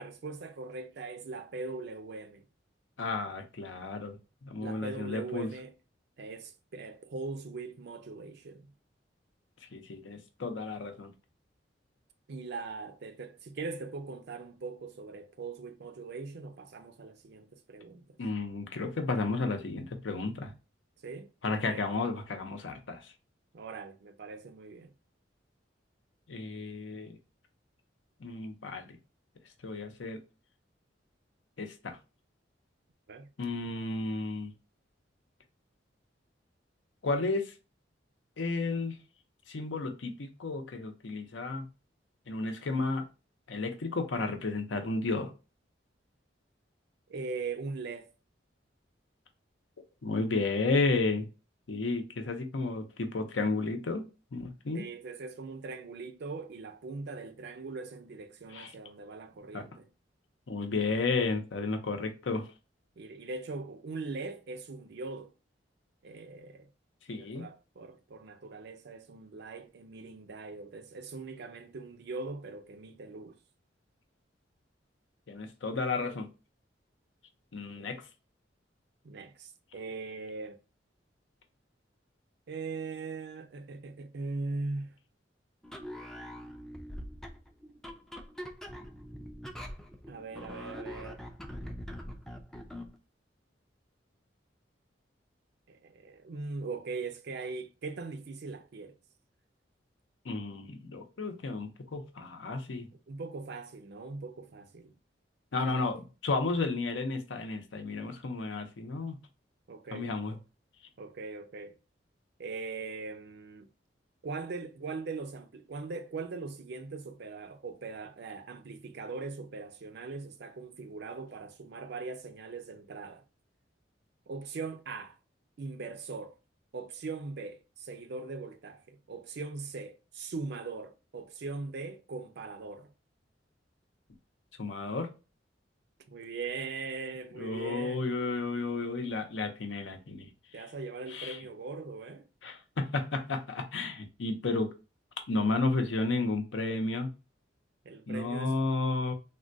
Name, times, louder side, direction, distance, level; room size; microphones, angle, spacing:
voice 1, 0.0-2.4 4.6-5.7 6.2-8.7 12.3-18.2 21.0-21.8 23.5-24.9 33.1-33.3 47.1-48.1 54.7-59.9 63.0-65.3 66.0-66.7 67.2-73.4 77.8-77.9 79.0-80.6 82.5-85.0 90.1-91.2 95.7-99.0 103.1-104.9 105.7-105.9 109.7-110.4 111.0-111.8 112.4-113.7 114.2-123.2 124.3-125.2 125.6-126.4 126.7-132.9 136.1-138.0 140.5-142.3 147.8-148.6, right 4 dB, 65° right, 0.5 m, -40 dB
voice 2, 3.0-4.2 4.4-5.5 9.7-11.1 18.2-20.5 21.4-23.1 26.3-27.2 28.2-28.8 29.6-30.2 31.6-32.0 33.4-34.5 37.0-37.5 38.4-39.0 39.5-41.6 42.3-43.0 43.5-45.3 50.0-51.3 51.7-54.0 54.3-54.8 58.5-58.7 59.5-59.6 60.5-62.5 67.1-67.5 75.3-76.3 77.5-78.0 100.2-102.9 105.5-109.2 109.9-110.4 134.6-135.1 137.4-140.3 141.1-141.4 142.4-144.7 145.3-147.1 148.1-149.1, left 3 dB, 85° left, 0.6 m, -32 dB
sound 1, 85.6-93.0, equal, 5° left, 0.3 m, -43 dB
3.6 x 2.2 x 2.5 m
head